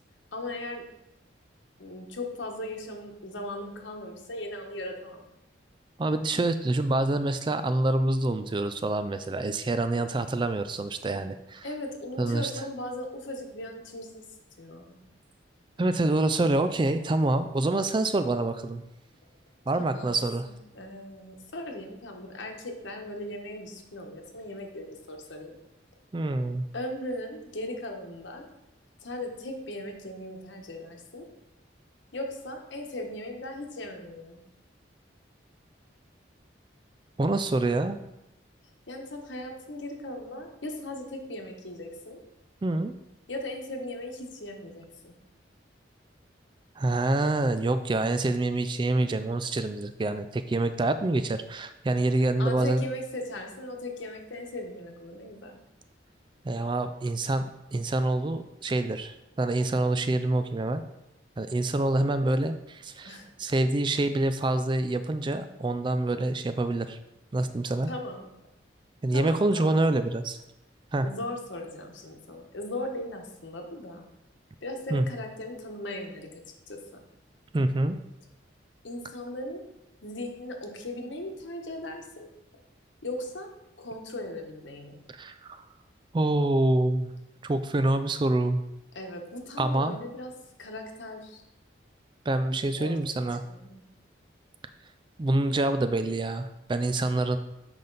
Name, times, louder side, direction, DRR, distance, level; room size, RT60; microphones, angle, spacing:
voice 1, 0.3-0.9 1.8-5.3 11.6-14.2 14.6-15.0 19.8-25.6 26.7-28.5 29.0-31.3 32.1-34.4 38.9-42.2 43.3-45.1 52.4-55.6 63.0-63.3 67.9-68.3 69.1-69.8 71.0-74.1 74.6-77.0 78.8-79.6 80.0-82.3 83.0-83.5 83.8-85.0 88.9-90.3 90.6-91.4 92.8-93.2 93.5-93.9, left 1 dB, 75° left, 3 dB, 1.2 m, -38 dB
voice 2, 6.0-11.7 12.2-12.6 15.8-18.8 19.7-20.5 26.1-26.6 37.2-38.0 42.6-43.0 46.8-52.8 56.4-60.8 61.4-67.0 67.3-67.9 69.0-70.4 70.9-71.1 74.9-75.1 77.5-78.0 85.1-85.6 86.1-87.1 87.4-88.6 89.6-90.0 92.3-93.4 95.2-97.4, right 2 dB, 25° right, 10 dB, 0.3 m, -26 dB
7.5 x 5.2 x 4.0 m, 0.89 s
head